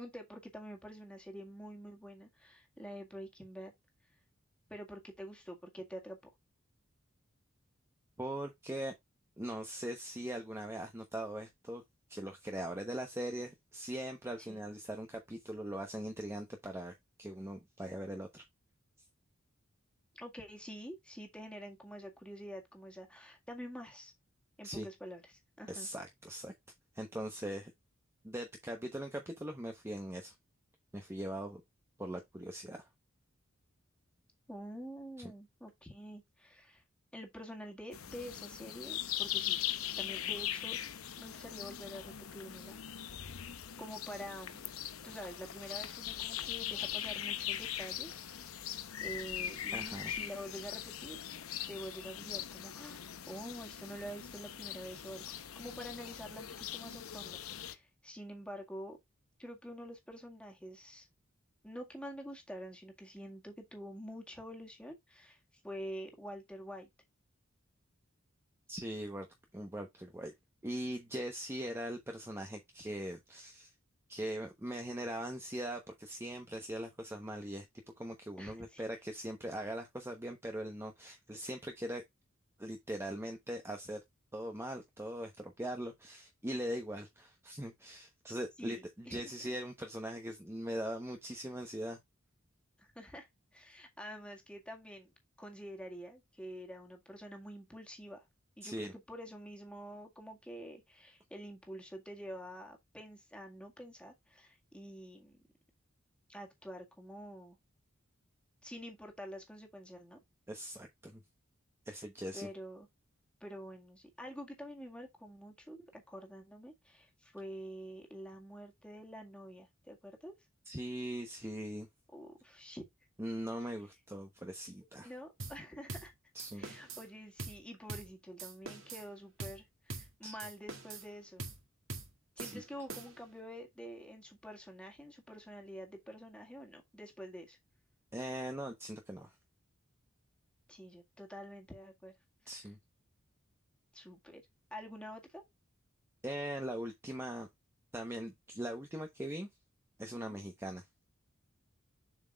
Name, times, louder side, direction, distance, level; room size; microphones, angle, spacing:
voice 1, 0.0-3.7 4.7-6.3 14.4-14.6 20.2-24.1 24.6-25.9 34.5-36.8 37.1-39.6 40.0-40.8 41.2-42.8 43.8-44.7 45.0-48.8 49.0-51.2 51.7-55.2 55.6-59.0 59.4-61.1 61.6-65.4 65.6-66.9 78.4-78.8 88.6-89.3 92.8-95.1 95.4-98.3 98.6-105.4 106.3-107.6 108.6-110.2 112.3-112.9 113.4-120.3 122.1-122.8 123.6-123.7 125.0-126.1 126.5-131.4 132.4-137.6 140.7-142.1 143.9-144.4 144.7-145.4 150.1-150.4, equal, 5° left, 1.9 m, -47 dB
voice 2, 8.2-8.9 9.4-11.8 12.1-16.9 17.2-18.4 24.6-24.9 25.7-26.5 26.9-27.7 28.2-30.3 30.9-31.6 32.0-32.9 35.2-35.3 49.7-50.1 68.7-69.3 69.5-70.3 70.6-73.7 74.1-77.7 78.0-82.0 82.6-84.0 84.3-92.0 98.6-98.9 110.5-111.2 111.9-112.5 120.7-121.9 123.2-125.1 126.3-126.7 130.2-130.4 132.4-132.6 138.1-139.3 142.5-142.8 146.2-147.5 147.9-149.5 150.0-150.8, right 1 dB, 10° right, 0.9 m, -41 dB
sound 1, 37.9-57.7, left 11 dB, 90° left, 0.8 m, -41 dB
sound 2, 125.4-125.6 125.9-126.1 126.4-127.1 127.4-127.6 127.9-128.1 128.4-129.1 129.4-129.6 129.9-130.1 130.4-131.1 131.4-131.6 131.9-132.1 132.4-133.3, right 3 dB, 65° right, 2.4 m, -44 dB
7.3 x 5.9 x 2.4 m
head